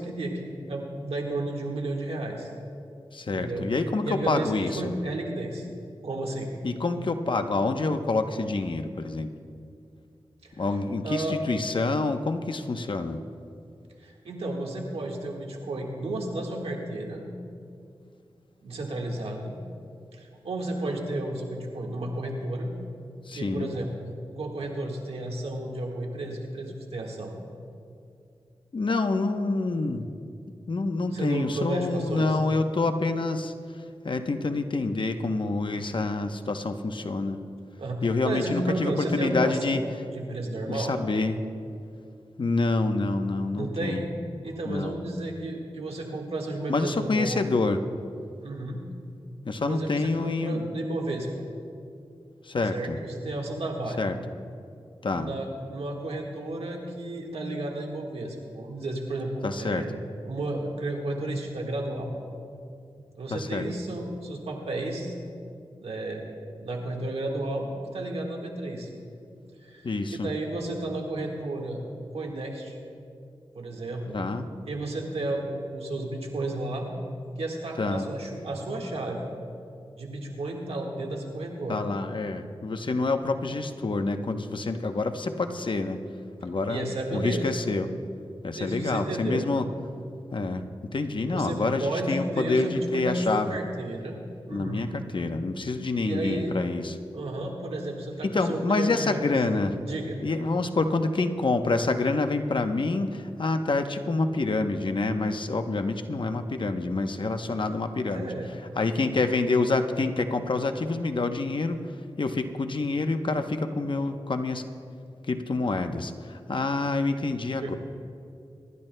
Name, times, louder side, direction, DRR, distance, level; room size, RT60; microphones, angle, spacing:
voice 1, 0.0-2.5 3.3-3.7 4.0-5.7 6.0-6.5 10.4-10.6 11.0-11.4 14.0-17.3 18.6-19.5 20.1-22.7 23.3-23.9 24.3-27.3 31.1-32.4 37.8-39.8 40.1-40.9 43.5-44.0 44.4-47.4 48.4-48.8 49.6-51.3 52.6-54.0 55.1-59.9 60.3-62.1 62.9-65.1 65.8-66.3 66.6-68.9 69.6-71.8 72.1-72.8 73.5-74.2 74.6-76.9 77.4-79.3 80.0-81.8 86.7-87.5 88.6-89.5 91.3-94.2 94.5-94.9 96.0-96.6 97.1-99.3 99.9-100.2 108.1-108.5 117.6-117.8, right 2 dB, 90° right, 0 dB, 1.6 m, -32 dB
voice 2, 3.1-4.9 6.6-9.3 10.6-13.2 23.3-23.7 28.7-30.1 30.7-33.5 34.0-37.4 38.0-39.8 40.7-41.4 42.4-44.1 44.6-45.0 46.7-47.8 49.5-50.7 52.4-53.0 54.0-54.2 55.0-55.3 59.4-59.8 63.3-63.6 69.8-70.3 74.1-74.5 77.8-78.1 81.7-86.0 86.4-87.9 88.4-89.7 90.3-90.6 90.9-93.6 94.5-96.9 98.2-99.8 100.2-108.3 108.8-111.8 112.2-114.6 115.3-117.8, left 3 dB, 55° left, 7 dB, 0.8 m, -27 dB
24.5 x 12.0 x 2.2 m, 2.4 s
cardioid pair, 45°, 10 cm